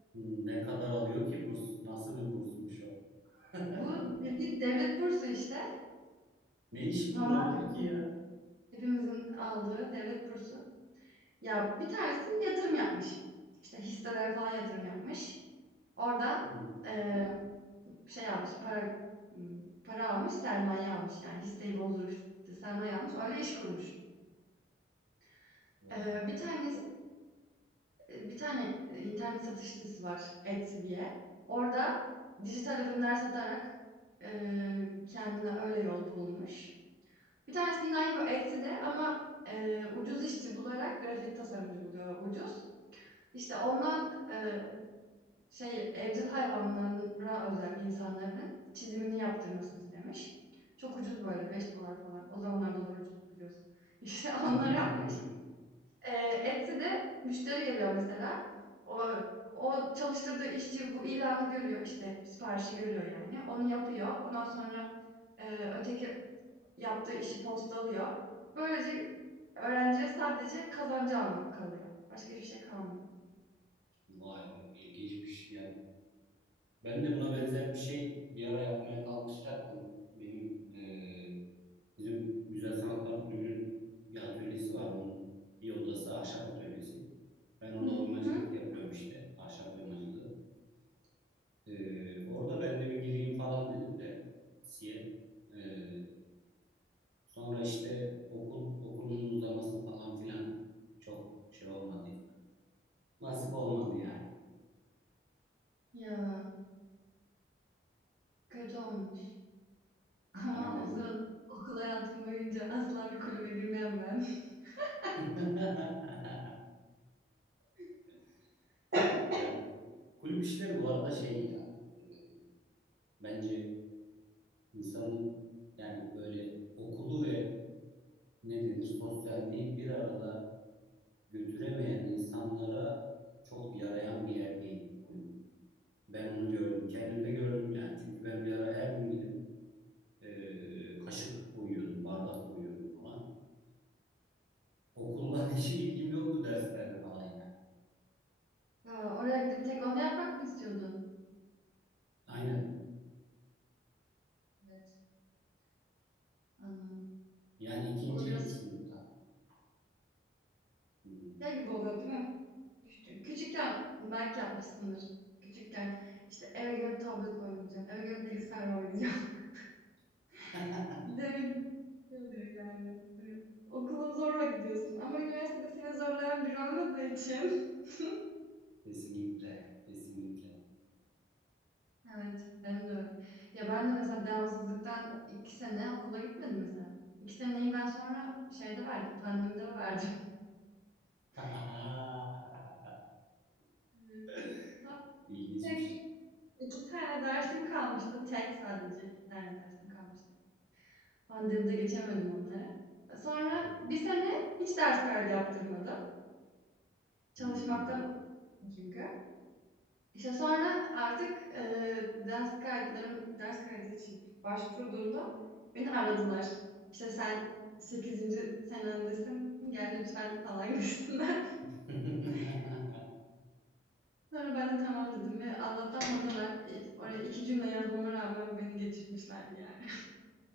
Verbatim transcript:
Ne kadar alıyor ki burs? Nasıl bir bursmuş o? Bu bildiğin devlet bursu işte. Ne iş Normal bulabilir ki ya? hepimizin aldığı devlet bursu. Ya bir tanesi yatırım yapmış. İşte hisselere falan yatırım yapmış. Oradan Hı. eee, şey almış, para para almış, sermaye almış. Yani hisseyi bozdurup işte sermaye almış. Öyle iş kurmuş. Vay. Eee, bir tanesi bir tane internet satış sitesi var, Etsy diye. Orada dijital ürünler satarak eee, kendine öyle yol bulmuş. Bir tanesi yine aynı bu Etsy'de ama eee, ucuz işçi bularak grafik tasarımcı buluyor ucuz. İşte ondan eee, şey evcil hayvanlara özel insanların çizimini yaptırmasını istemiş. Çok ucuz böyle beş dolar falan. O zamanlar dolar ucuzdu biliyorsun. İşte onları yapmış. Eee, Etsy'de müşteri geliyor mesela. O, o çalıştırdığı işçi bu ilanı görüyor. İşte siparişi görüyor yani. Onu yapıyor. Ondan sonra eee, öteki yaptığı işi postalıyor. Böylece öğrenciye sadece kazancı almak kalıyor. Başka hiçbir şey kalmıyor. Vay be, ilginçmiş. Yani ben de buna benzer bir şey bir ara yapmaya kalkışacaktım. Benim e, bizim Güzel Sanatlar Kulübü'nün bir atölyesi var. Onun bir odası ahşap atölyesi. Ben Hı orada hı. oymacılık yapıyorum işte. Ahşap oymacılığı. E, orada ben de bir gireyim falan dedim de siye. E, Sonra işte okul okulumun uzaması falan filan çok şey olmadı ya. Nasip olmadı yani. Ya kötü olmuş. Ama o Aynen öyle. sırada okul hayatım boyunca asla bir kulübe girmeyen ben. Ya kulüp işleri bu arada şey ya e, bence insanın yani böyle okulu ve ne denir sosyalliği bir arada götüremeyen insanlara çok yarayan bir yer değil kulüp. Ben onu gördüm. Kendimde gördüm yani. Çünkü ben bir ara her gün gidip e, kaşık koyuyordum, bardak koyuyordum falan. Okulla hiç ilgim yoktu derslerle falan yani. Ya, oraya gidip tek onu yapmak mı istiyordun? Aynen. Evet, anladım. Yani O ikinci biraz sınıfta. Hmm. şey gibi oluyor değil mi? Küçük, küçükken belki yapmışsındır. Küçükken işte eve gelip tablet oynayacağım. Eve gelip bilgisayar oynayacağım. Gidemediğin şey oluyor yani. Hani okula zorla gidiyorsun. Ama üniversitede seni zorlayan biri olmadığı için. Kesinlikle, kesinlikle. Evet, benim de öyle. Ya ben de mesela devamsızlıktan iki sene okula gitmedim mesela. İki seneyi ben sonra şeyde verdim, pandemide verdim. Evet. Sonra tek İlginçmiş. iki tane dersim kalmıştı. Tek sadece iki tane dersim kalmıştı. Pandemide geçemedim onları. Sonra bir sene hiç ders kaydı yaptırmadım. Çalışmaktan Hmm. çünkü. İşte sonra artık eee, ders kayıtlarım ders kaydı için başvurduğumda beni aradılar. İşte sen sekizinci senendesin gel lütfen falan gibisinden. Sonra ben de tamam dedim ve Allah'tan hocalar e, oraya iki cümle yazmama rağmen beni geçirtmişlerdi yani.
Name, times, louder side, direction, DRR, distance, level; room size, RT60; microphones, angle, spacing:
voice 1, 0.1-2.9 3.3-4.0 6.7-8.1 16.4-16.7 25.8-26.1 54.5-55.3 74.1-75.7 76.8-79.8 80.1-81.3 82.0-83.7 84.1-85.2 85.6-87.0 87.6-90.3 91.7-94.1 94.7-95.0 95.5-96.1 97.3-100.5 101.1-101.2 101.5-102.1 103.2-104.2 110.5-110.9 115.2-116.5 119.3-119.5 120.2-121.6 121.9-122.3 123.2-123.6 124.7-125.3 125.8-126.5 126.8-127.5 128.4-130.4 131.3-133.0 133.5-134.8 135.1-135.2 136.1-139.3 140.2-143.2 144.9-147.4 152.3-152.7 157.6-159.0 161.0-161.4 170.5-171.0 178.8-179.6 179.9-180.5 191.4-192.9 194.3-194.9 195.3-195.9 203.7-203.8 207.4-207.9 221.9-223.0, equal, 85° right, -5 dB, 1.3 m, -39 dB
voice 2, 3.7-5.7 7.1-7.8 8.7-10.7 11.0-11.2 11.4-13.1 13.7-15.3 16.0-16.4 16.8-17.3 17.9-18.9 19.3-22.1 22.5-23.9 25.3-25.6 25.9-26.8 28.1-31.1 31.5-32.0 32.4-33.6 34.2-36.7 37.5-42.6 42.9-44.8 45.5-50.3 50.8-53.6 54.0-55.1 56.0-58.4 58.9-59.3 59.5-64.9 65.4-66.1 66.8-68.1 68.5-69.2 69.6-73.0 87.8-88.4 105.9-106.5 108.5-109.3 110.3-111.1 111.5-115.2 117.8-117.9 118.9-119.5 148.8-151.0 154.6-154.8 156.6-157.0 158.1-158.4 161.4-162.3 162.8-165.0 165.4-169.6 170.3-170.7 171.1-171.6 172.1-173.3 173.7-178.2 182.0-186.9 187.2-190.2 191.3-191.5 193.9-194.2 194.8-195.0 195.6-195.8 196.6-200.1 200.8-201.0 201.3-202.7 203.1-206.0 207.4-208.1 208.6-209.1 210.1-215.3 215.7-216.6 216.9-217.4 217.8-221.5 222.3-222.5 224.3-230.1, equal, 60° right, -8 dB, 1.0 m, -37 dB
5.9 x 2.4 x 3.7 m, 1.3 s
head